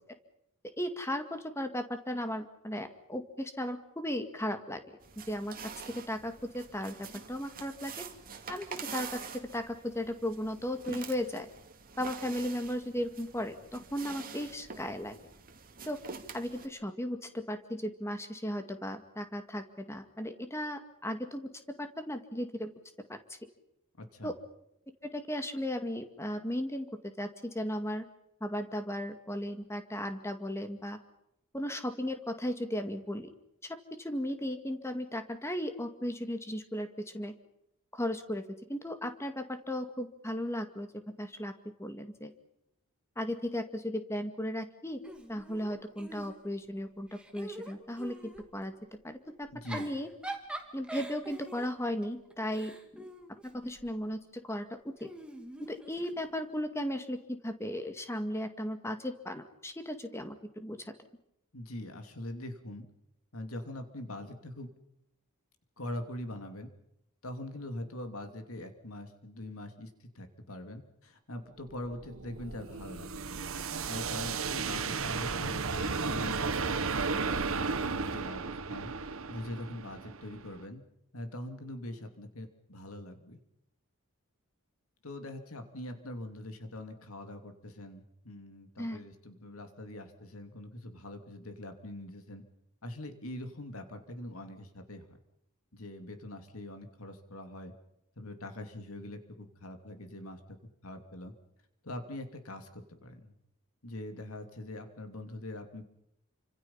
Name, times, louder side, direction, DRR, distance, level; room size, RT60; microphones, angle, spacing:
voice 1, 0.8-4.8 5.3-5.6 6.1-8.0 8.5-11.5 12.0-15.2 15.9-16.0 16.3-21.4 21.8-22.7 23.1-23.4 24.2-24.3 25.0-26.9 27.2-28.1 28.4-31.0 31.5-33.3 33.6-37.3 37.9-38.4 38.7-41.5 41.8-42.3 43.2-45.0 45.3-48.7 49.0-50.1 50.7-53.1 53.6-54.2 54.5-55.1 55.7-60.9 88.8-89.0, equal, 15° left, 7 dB, 2.0 m, -36 dB
sound 1, 5.0-16.7, right 5 dB, 40° right, 2.4 m, -46 dB
voice 2, 24.0-24.3 49.5-49.9 61.5-62.9 63.3-64.7 65.8-66.7 67.2-73.3 73.9-78.9 79.3-80.8 81.1-83.4 85.0-92.4 92.8-95.2 95.7-97.7 98.2-100.6 100.8-101.3 101.8-103.3 103.8-105.8, left 1 dB, 75° left, 6 dB, 2.9 m, -43 dB
Giggle / Chuckle chortle, 45.0-46.7 47.1-48.5 49.4-53.9 55.0-56.4, right 1 dB, 5° right, 2.5 m, -45 dB
sound 2, 71.7-80.6, right 4 dB, 70° right, 1.4 m, -34 dB
28.0 x 26.0 x 5.7 m, 0.80 s
head